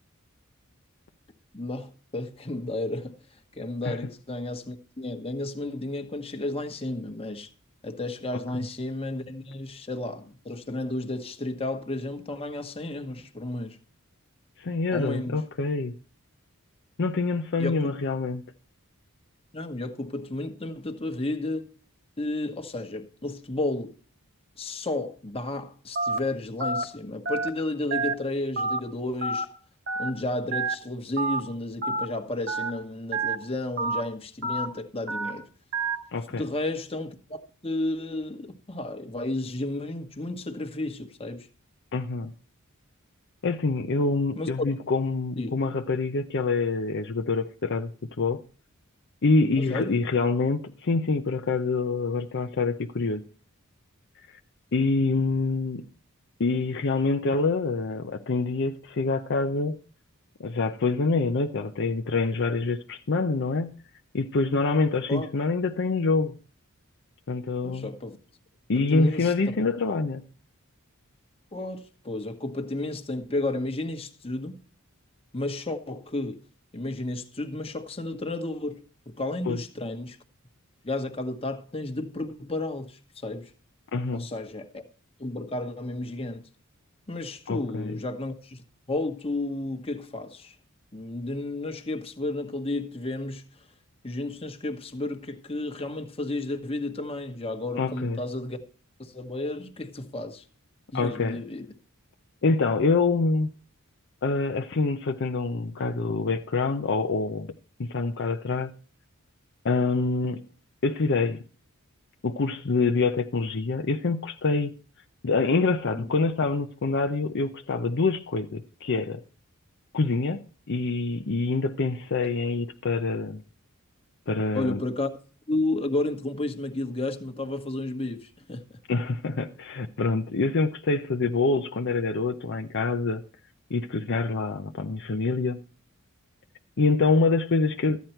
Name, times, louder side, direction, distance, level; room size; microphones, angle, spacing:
voice 1, 1.5-3.2 3.5-7.5 7.8-13.8 14.9-15.4 17.6-18.0 19.5-21.7 22.2-23.9 24.6-29.5 30.0-35.5 36.3-41.5 44.3-44.7 45.4-45.5 49.6-50.0 65.1-65.3 67.6-68.2 68.9-69.3 71.5-74.6 75.3-76.4 76.7-80.2 80.8-83.5 84.1-84.8 85.2-86.4 87.1-90.5 90.9-93.5 94.0-98.6 99.0-100.4 100.9-101.7 115.9-116.1 124.5-125.1 125.5-128.7, left 2 dB, 25° left, 1.3 m, -32 dB
voice 2, 14.6-15.9 17.0-18.4 36.1-36.4 41.9-42.3 43.4-47.9 48.2-48.4 49.2-53.2 54.7-55.8 56.4-59.8 60.4-63.7 64.1-66.4 67.3-67.9 68.7-70.2 79.5-79.6 83.9-84.3 87.5-88.0 97.8-98.2 100.9-101.4 102.4-103.5 104.2-107.5 107.8-108.7 109.6-110.4 110.8-111.4 112.2-114.7 115.2-119.2 119.9-120.4 120.7-123.4 124.3-124.8 128.9-133.2 133.7-135.6 136.8-138.0, left 3 dB, 55° left, 0.7 m, -26 dB
Telephone, 26.0-26.2 26.6-26.8 27.3-27.5 27.9-28.1 28.6-28.8 29.2-29.4 29.9-30.1 30.5-30.7 31.2-31.4 31.8-32.0 32.5-32.7 33.1-33.4 33.8-34.0 34.4-34.7 35.1-35.3 35.7-36.0, right 3 dB, 50° right, 1.7 m, -28 dB
14.0 x 9.4 x 4.4 m
head